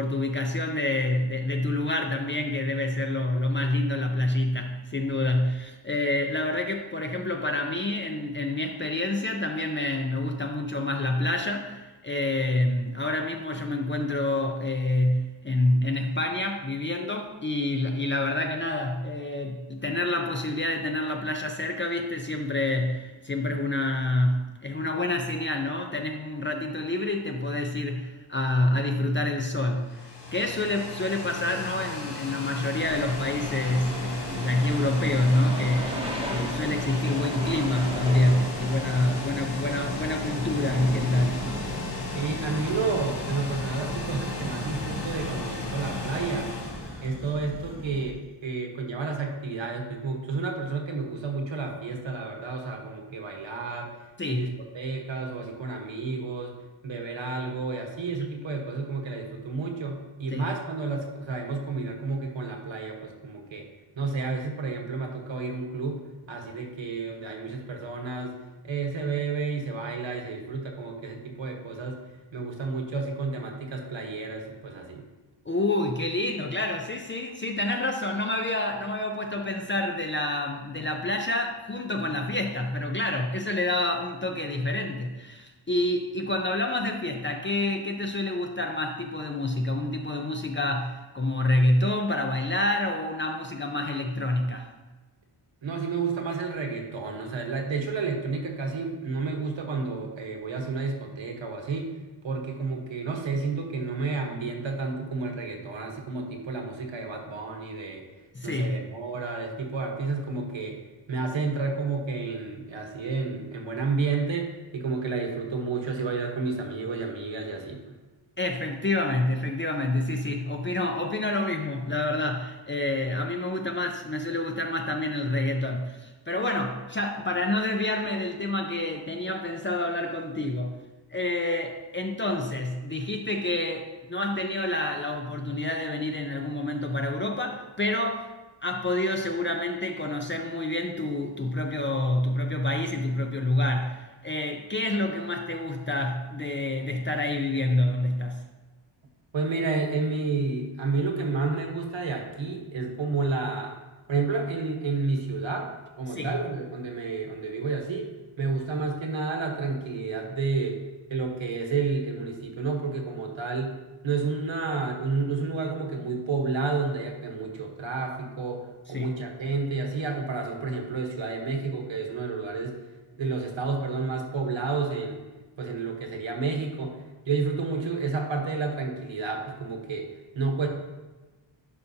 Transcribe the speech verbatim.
tu ubicación de, de, de tu lugar también, que debe ser lo, lo más lindo en la playita, sin duda. Eh, la verdad que, por ejemplo, para mí, en, en mi experiencia, también me, me gusta mucho más la playa. Eh, ahora mismo yo me encuentro eh, en, en España viviendo y, y la verdad que nada, eh, tener la posibilidad de tener la playa cerca, ¿viste? Siempre, siempre es, una, es una buena señal, ¿no? Tenés un ratito libre y te podés ir a, a disfrutar el sol. Que suele, suele pasar, ¿no? en, en la mayoría de los países de aquí europeos, ¿no? Que, que suele existir buen clima también y buena, buena, buena, buena cultura en general. Y a mí lo, lo personal, que más disfruto de conocer la playa es todo esto que, que conlleva las actividades. Yo soy una persona que me gusta mucho la fiesta, la verdad, o sea, como que bailar, sí, discotecas o así con amigos, beber algo y así, ese tipo de cosas como que la disfruto mucho. Y sí, más cuando las sabemos combinar como que con la playa, pues como que, no sé, a veces por ejemplo me ha tocado ir a un club así de que donde hay muchas personas, eh, se bebe y se baila y se disfruta, como que ese tipo de cosas me gustan mucho, así con temáticas playeras y pues así. Uy, qué lindo, claro, sí, sí, sí, tenés razón, no me había, no me había puesto a pensar de la, de la playa junto con la fiesta, pero claro, eso le da un toque diferente. Y, y cuando hablamos de fiesta, ¿qué, ¿qué te suele gustar más tipo de música? ¿Un tipo de música como reggaetón para bailar o una música más electrónica? No, sí me gusta más el reggaetón, o sea, la, de hecho la electrónica casi no me gusta cuando eh, voy a hacer una discoteca o así, porque como que, no sé, siento que no me ambienta tanto como el reggaetón, así como tipo la música de Bad Bunny, de, sí, no sé, de Mora, de ese tipo de artistas, como que me hace entrar como que en, así en, en buen ambiente y como que la disfruto mucho, así bailar con mis amigos y amigas y así. Efectivamente, efectivamente, sí, sí, opino, opino lo mismo, la verdad. Eh, a mí me gusta más, me suele gustar más también el reggaetón. Pero bueno, ya para no desviarme del tema que tenía pensado hablar contigo, eh, entonces, dijiste que no has tenido la, la oportunidad de venir en algún momento para Europa, pero has podido seguramente conocer muy bien tu, tu, propio, tu propio país y tu propio lugar. Eh, ¿Qué es lo que más te gusta de, de estar ahí viviendo donde estás? Pues mira, en mi, a mí lo que más me gusta de aquí es como la, por ejemplo, en, en mi ciudad, como sí, tal, donde, me, donde vivo y así, me gusta más que nada la tranquilidad de, de lo que es el, el municipio, ¿no? Porque como tal, no es, una, un, no es un lugar como que muy poblado, donde hay mucho tráfico, sí, mucha gente y así, a comparación, por ejemplo, de Ciudad de México, que es uno de los lugares, de los estados, perdón, más poblados en, pues en lo que sería México. Yo disfruto mucho esa parte de la tranquilidad, pues como que no, pues,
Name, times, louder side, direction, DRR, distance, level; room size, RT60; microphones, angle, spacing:
voice 1, 0.0-30.0 30.3-41.5 54.2-54.5 60.3-60.5 75.5-94.7 108.3-108.8 118.4-130.7 131.1-138.2 138.6-148.4 156.1-156.4 168.9-169.1, left 2 dB, 25° left, 3 dB, 0.5 m, -27 dB
sound 1, 29.6-47.7, left 3 dB, 55° left, 1.6 m, -35 dB
sound 2, 32.8-48.1, right 1 dB, 10° right, 0.7 m, -36 dB
voice 2, 42.1-46.5 47.0-53.9 54.3-56.5 56.8-63.7 64.0-66.0 66.3-68.4 68.6-72.0 72.3-75.0 95.6-102.0 102.2-108.0 108.4-110.8 111.1-117.9 149.3-153.8 154.1-155.7 156.0-158.1 158.4-160.8 161.1-163.7 164.0-172.8 173.2-175.2 175.6-177.0 177.2-180.7, right 4 dB, 65° right, 2 dB, 1.2 m, -30 dB
11.5 x 5.1 x 2.8 m, 1.2 s
wide cardioid pair, 150°, 49 cm